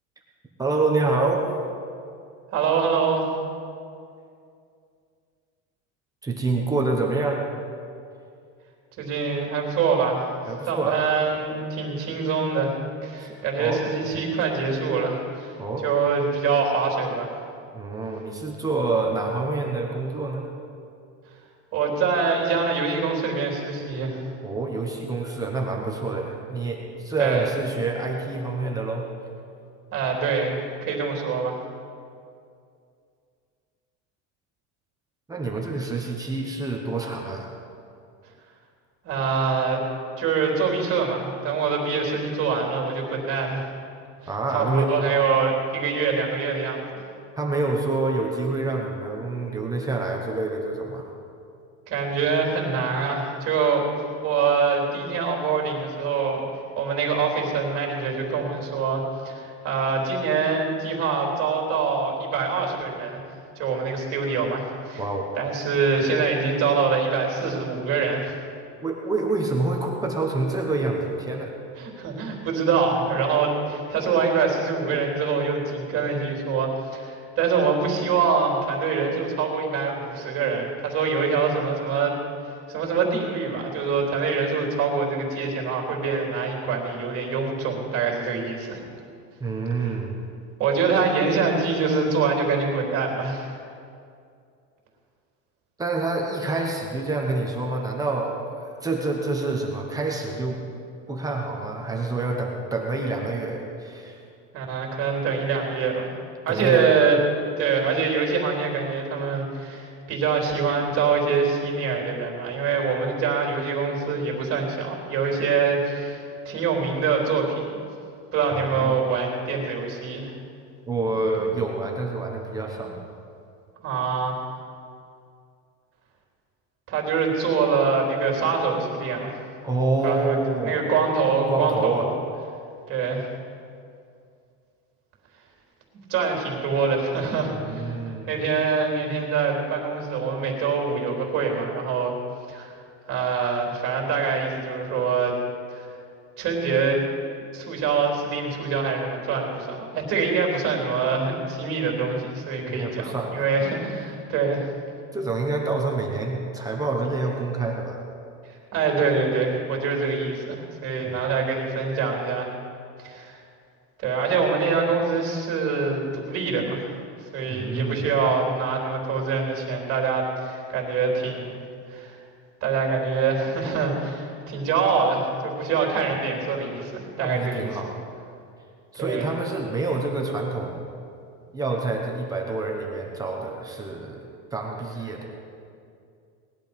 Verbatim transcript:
Hello，你好，h e l l o h e l l o 最近过得怎么样？最近还不错吧？还不上错啊。班挺轻松的，是感觉实哦习期快结束了，哦，就比较划水吧。嗯，你是做哪方面的工作呢？我在一家游戏公司里面实习，哦，游戏公司啊，那蛮不错的。你这样也对，是学 I T 方面的喽？啊、对，可以这么说吧。那你们这个实习期是多长啊？啊、就是做毕设嘛，等我的毕业设计做完了，我就滚蛋了，啊，差不多还有一个月、两个月的样子。他没有说有机会让你能留得下来之类的这种吗？感觉很难啊！就我第一天 onboarding 的时候，我们那个 office 的 manager 就跟我们说，呃，今年计划招到一百二十个人，就我们那个 studio 嘛，哇哦，但是现在已经招到了一百四十五个人，为为为什么会扩招成这个样子？天呐！不知道。然后他说完一百四十五个人之后，又紧跟了一句说，但是我们不希望团队人数超过一百五十个人。他说有一条什么什么什么什么定律吧，就是说团队人数超过这个界限的话，会变得难以管理，有点臃肿，大概是这个意思。嗯，我觉得他言下之意就是做完就赶紧滚蛋吧。但是他一开始就这样跟你说吗？难道呃这这这是什么？开始就不看好吗？还是说要等等个一两个月？嗯、可能等一两个月吧。而等一两个月？且，对，而且游戏行业感觉他们比较喜欢招一些 senior 的人嘛，因为我们家游戏公司也不算小，有一些挺有名的作品。不知道你有没有哦，玩电子游戏我有啊，但是玩的比较少。啊？他就是做了那个杀手系列嘛，不知道你们那个光哦，头光头，光头啊，对，赚的挺多的。那嗯，天那天在办公室，我们每周五有个会嘛，然后呃，反正大概意思就是说，春节促销，Steam 促销还是什么赚了不少。哎，这个应该不算什么很机密的东西，所以可应该不以讲，算吧？因为对，这种应该到时候每年财报之类要公开的吧？哎，对对对，我就是这个意思，所以拿出来跟你分享一下。对，而且我们那家公司是独立的嘛，所以也不需嗯，要拿什么投资人的钱，大家感觉挺，大家感觉挺骄傲的，就不需要看人脸色的意思，大那不是概这个意思。挺好？所以他对，们是没有这个传统，要在这一百多人里面招的是刚毕业的。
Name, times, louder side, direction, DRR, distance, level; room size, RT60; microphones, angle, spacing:
voice 1, 0.6-1.5 6.2-7.4 10.4-11.1 13.2-13.9 15.6-15.9 17.7-20.4 24.4-29.1 35.3-37.5 44.3-44.9 47.4-51.1 65.0-65.3 68.8-71.5 89.4-90.1 95.8-100.6 101.1-104.2 106.5-106.9 118.5-119.0 120.9-123.0 129.6-130.8 131.5-132.1 137.5-138.3 152.6-153.5 155.1-158.0 161.0-161.3 167.5-168.0 177.2-178.0 178.9-180.9 181.5-184.2 184.5-185.2, right 3 dB, 10° right, -1 dB, 1.2 m, -27 dB
voice 2, 2.5-3.3 9.0-10.3 10.7-12.7 13.0-15.5 15.8-17.3 21.7-24.3 27.2-27.5 29.9-31.6 39.0-39.8 40.2-43.7 44.5-47.0 51.9-56.5 56.7-63.2 63.5-65.0 65.3-68.4 71.8-82.2 82.7-88.8 89.8-89.9 90.6-93.5 104.5-106.2 106.4-107.2 107.6-117.8 118.3-120.3 123.8-124.4 126.9-129.4 130.0-130.4 130.6-132.0 132.9-133.3 136.1-138.0 138.3-142.2 142.5-142.8 143.1-145.4 145.7-145.9 146.4-147.0 147.5-154.7 158.4-162.5 163.0-163.4 164.0-166.9 167.3-171.6 171.9-172.2 172.6-177.7 179.0-179.3, right 5 dB, 40° right, -1 dB, 3.3 m, -24 dB
19.0 x 11.5 x 5.4 m, 2.4 s
cardioid pair, 165°, 36 cm